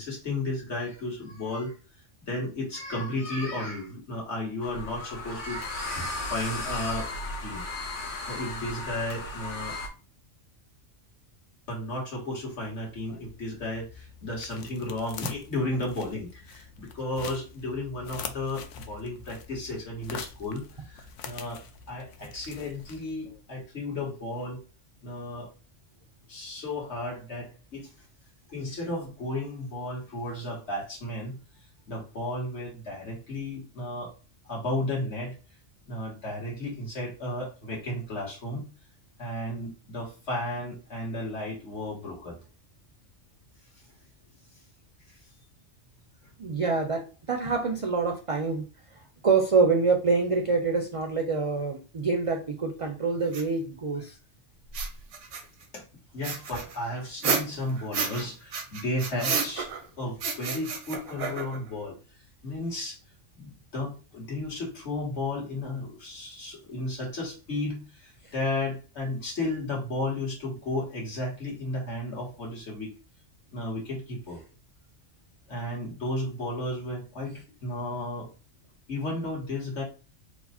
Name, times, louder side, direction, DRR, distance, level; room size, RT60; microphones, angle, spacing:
voice 1, 0.0-1.7 2.2-7.1 7.4-7.6 8.3-9.7 11.7-24.6 25.0-25.5 26.3-27.9 28.5-31.4 31.9-34.1 34.4-35.4 35.9-38.7 39.2-42.4 55.7-55.8 56.1-62.0 62.4-63.0 63.3-72.9 73.5-74.4 75.5-78.3 78.9-79.8, left 1 dB, 70° left, -2 dB, 1.8 m, -33 dB
sound 1, 4.6-9.9, left 2 dB, 50° left, 0.9 m, -35 dB
sound 2, 12.5-23.4, left 7 dB, 85° left, 0.9 m, -44 dB
voice 2, 46.4-47.0 47.3-48.7 49.2-54.2, right 4 dB, 45° right, 3 dB, 0.4 m, -26 dB
sound 3, 53.3-53.4 54.6-55.6 56.2-58.2 58.5-59.9 60.2-61.7, right 5 dB, 90° right, 1.1 m, -31 dB
4.4 x 2.1 x 4.2 m, 0.34 s
omnidirectional pair, 1.2 m